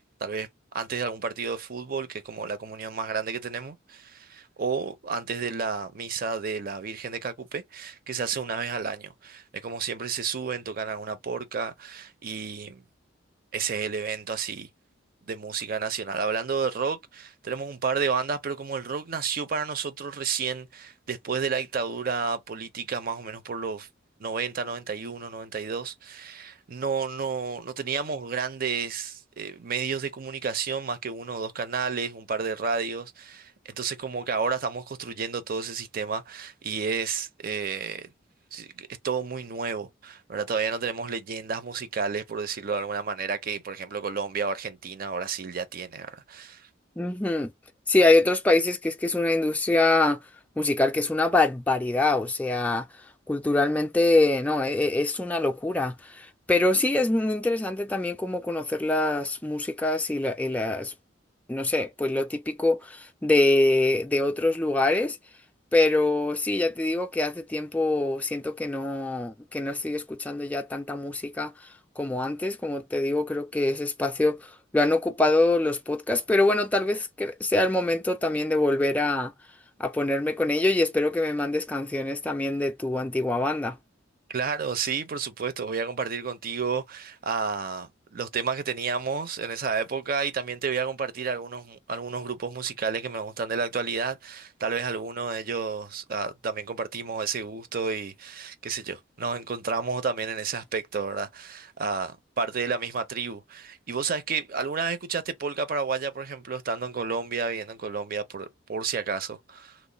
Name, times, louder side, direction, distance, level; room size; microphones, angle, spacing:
voice 1, 0.7-12.8 13.5-14.7 15.3-23.9 24.2-38.1 38.5-46.7 84.3-109.8, right 5 dB, 50° right, 0.6 m, -31 dB
voice 2, 47.0-47.5 47.9-50.2 50.6-52.9 53.3-60.9 61.5-65.2 65.7-71.7 72.0-79.3 79.8-83.8, left 2 dB, 10° left, 0.3 m, -24 dB
3.1 x 2.1 x 3.8 m
head